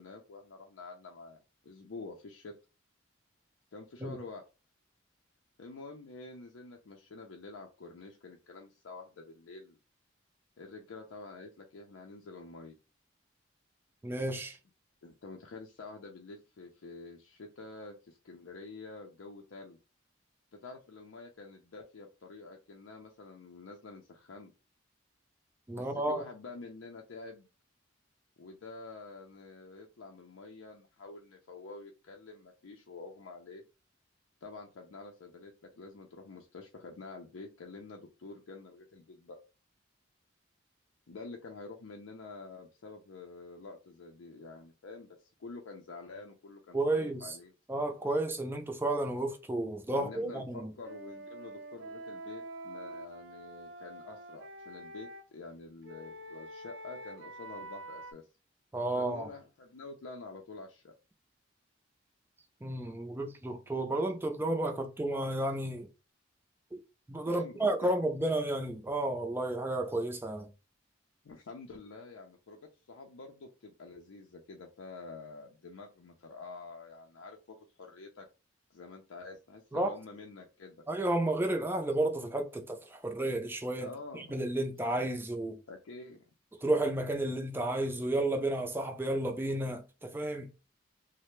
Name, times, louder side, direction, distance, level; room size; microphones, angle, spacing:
voice 1, 0.0-2.5 3.7-4.4 5.6-9.8 10.6-12.8 15.0-19.8 20.5-24.5 25.7-27.5 28.4-33.6 34.4-39.4 41.1-47.5 49.9-58.3 58.9-60.9 67.3-67.9 71.2-78.3 78.7-80.8 83.8-84.4 85.7-86.2, left 3 dB, 85° left, 0.5 m, -48 dB
voice 2, 14.0-14.6 25.7-26.2 46.7-47.4 47.7-50.7 58.7-59.3 62.6-65.9 66.7-66.8 67.1-70.5 79.7-80.0 80.9-83.9 84.1-85.6 86.6-90.5, right 1 dB, 10° right, 0.4 m, -32 dB
Wind instrument woodwind instrument, 50.8-55.3 55.8-58.1, right 1 dB, 70° right, 0.5 m, -46 dB
3.2 x 2.0 x 3.0 m
head